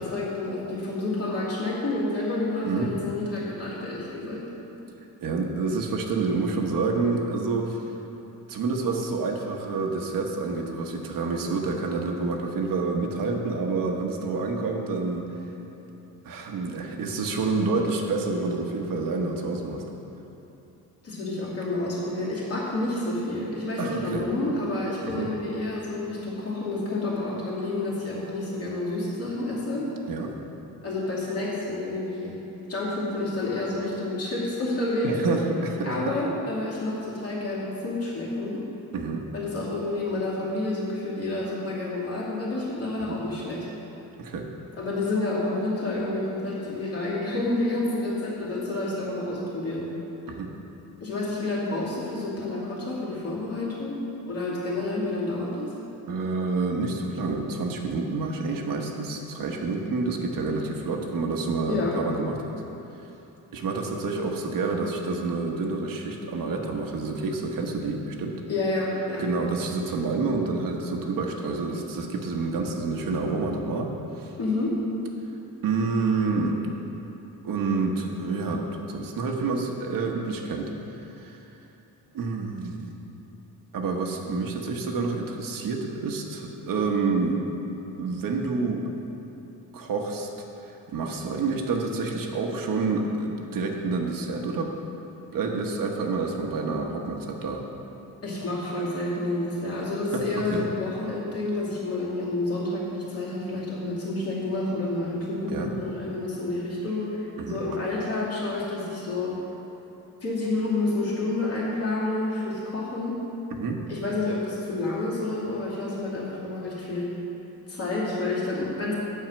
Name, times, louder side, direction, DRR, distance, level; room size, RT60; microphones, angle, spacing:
voice 1, 0.0-4.4 21.0-29.9 30.8-32.4 32.7-35.1 35.8-38.6 39.3-43.7 44.8-49.9 51.0-55.7 61.7-62.0 68.5-69.2 74.4-74.8 98.2-109.4 110.2-113.2 113.9-117.1 117.7-118.9, left 2 dB, 40° left, -7 dB, 2.5 m, -29 dB
voice 2, 5.2-7.9 8.5-15.3 16.2-19.8 23.8-24.3 25.1-25.3 30.1-30.3 35.0-36.2 38.9-39.2 43.0-43.2 44.2-44.5 50.3-50.5 56.1-62.4 63.5-68.4 69.2-73.9 74.2-74.3 75.6-76.6 77.4-80.7 81.2-81.4 82.1-82.9 83.7-87.4 88.0-88.8 89.7-90.3 90.6-94.7 95.3-97.6 100.1-100.7 105.5-105.7 107.4-107.6 113.5-113.8, right 3 dB, 60° right, 2 dB, 1.1 m, -28 dB
9.0 x 5.7 x 7.6 m, 2.9 s
cardioid pair, 160°, 37 cm